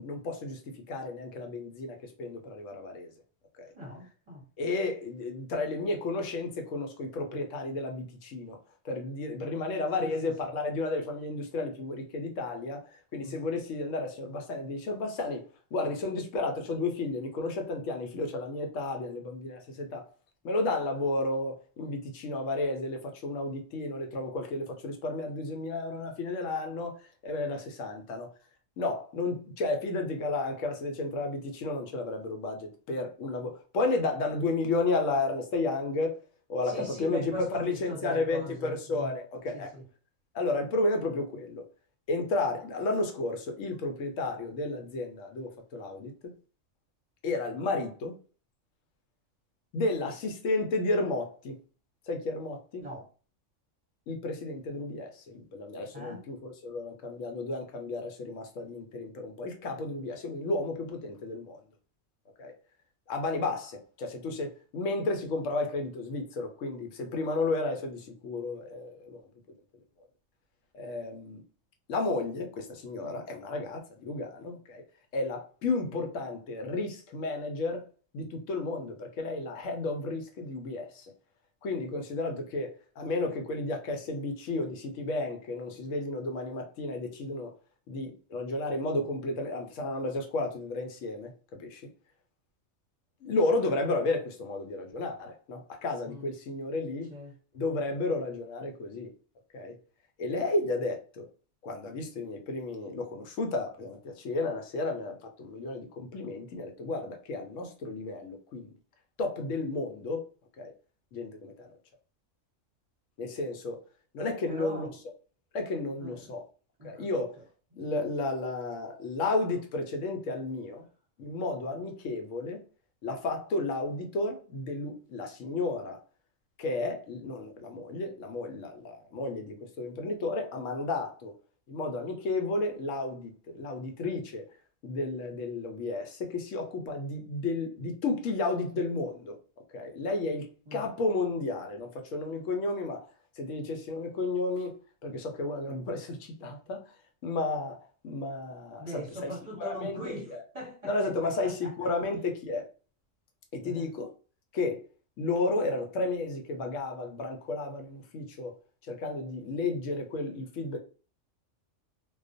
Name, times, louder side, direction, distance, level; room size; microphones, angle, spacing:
voice 1, 0.0-3.1 3.6-3.7 4.6-8.6 8.8-15.4 15.7-20.1 20.4-27.0 27.2-28.3 28.8-36.1 36.5-39.7 40.3-41.6 42.1-46.3 47.2-48.1 49.7-51.6 52.1-52.8 54.1-61.6 62.4-62.5 63.1-69.2 70.7-71.4 71.9-74.8 75.1-77.9 78.1-81.1 81.6-87.5 87.9-91.3 91.6-91.8 93.2-97.1 97.5-99.1 99.5-99.8 100.2-101.3 101.6-108.7 109.2-110.3 110.6-110.7 111.1-111.7 113.2-113.8 114.1-114.9 115.5-116.4 116.8-117.4 117.8-120.8 121.2-122.6 123.0-126.0 126.6-131.3 131.7-134.4 134.8-139.4 139.7-143.1 143.4-144.8 145.0-146.9 147.2-147.8 148.0-150.4 150.8-152.7 153.5-154.1 154.5-154.8 155.2-158.5 158.9-160.8, left 2 dB, 75° left, 0.9 m, -32 dB
voice 2, 3.7-4.4 10.0-10.5 13.2-13.5 36.6-39.1 39.5-39.8 52.8-53.1 55.9-56.2 96.1-96.3 97.1-97.4 114.2-114.9 116.0-116.3 116.8-117.3 140.7-140.9 148.8-151.9 153.6-153.9, equal, 35° right, 0.7 m, -41 dB
2.4 x 2.1 x 2.5 m
omnidirectional pair, 1.3 m